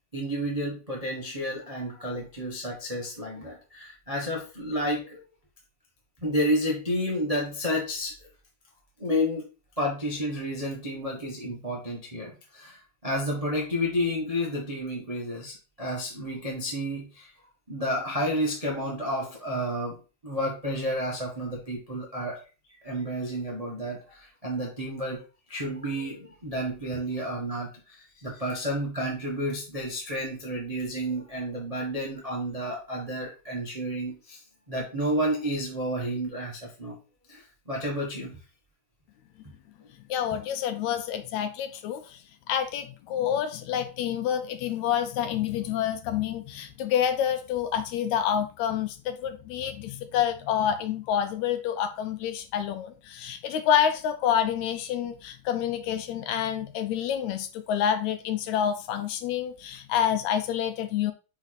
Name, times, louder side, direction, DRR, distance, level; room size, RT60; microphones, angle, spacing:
voice 1, 0.1-5.3 6.2-8.1 9.0-9.4 9.8-17.3 17.7-20.0 20.2-22.4 22.8-25.2 25.5-34.4 34.7-37.0 37.3-38.4, equal, 70° right, -3 dB, 0.3 m, -31 dB
voice 2, 40.1-42.2 42.5-61.1, left 9 dB, 80° left, 9 dB, 1.9 m, -28 dB
5.0 x 4.9 x 4.0 m, 0.33 s
omnidirectional pair, 3.4 m